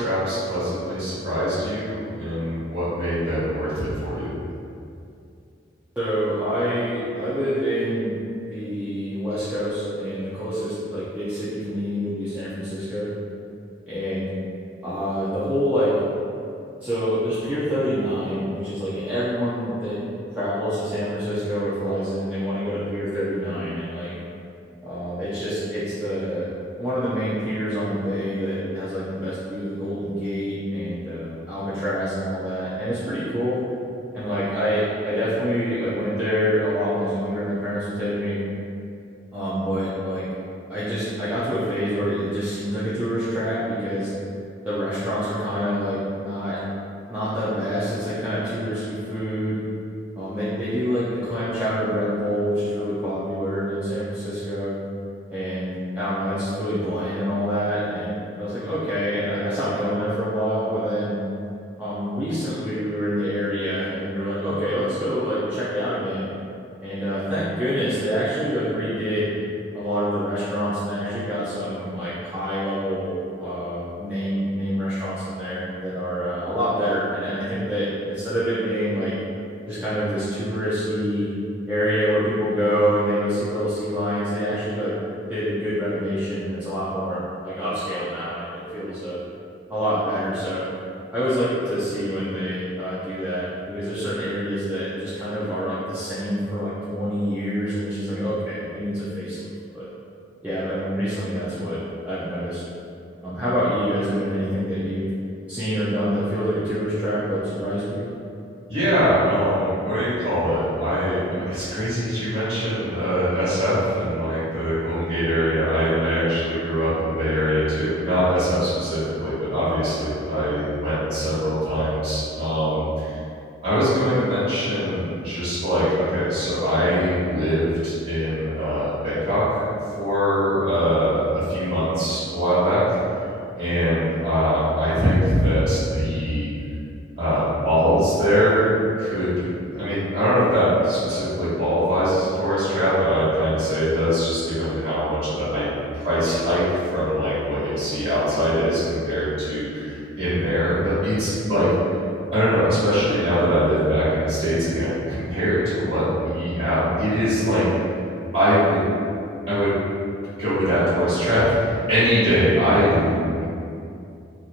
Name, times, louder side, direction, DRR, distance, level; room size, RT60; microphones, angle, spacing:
voice 1, 0.0-4.3 108.7-123.2 123.6-129.6 130.0-133.0 133.6-136.5 137.2-145.7 145.9-151.7 152.3-157.6 158.3-158.8 159.5-159.7 160.4-163.5, equal, 35° right, -14 dB, 1.5 m, -22 dB
voice 2, 6.0-8.2 8.5-13.1 13.9-14.3 14.8-16.0 16.8-20.0 20.4-24.1 24.8-26.5 26.8-33.6 34.1-38.4 39.3-40.3 40.7-44.1 44.6-46.6 47.1-49.6 50.2-54.7 55.3-61.2 61.8-66.2 66.8-69.3 69.7-73.1 73.4-79.1 79.7-81.3 81.7-84.9 85.3-89.2 89.7-90.6 91.1-99.8 100.4-101.8 102.0-102.6 103.2-105.1 105.5-108.0, equal, 10° right, -13 dB, 0.4 m, -26 dB
3.0 x 2.6 x 2.4 m, 2.5 s
head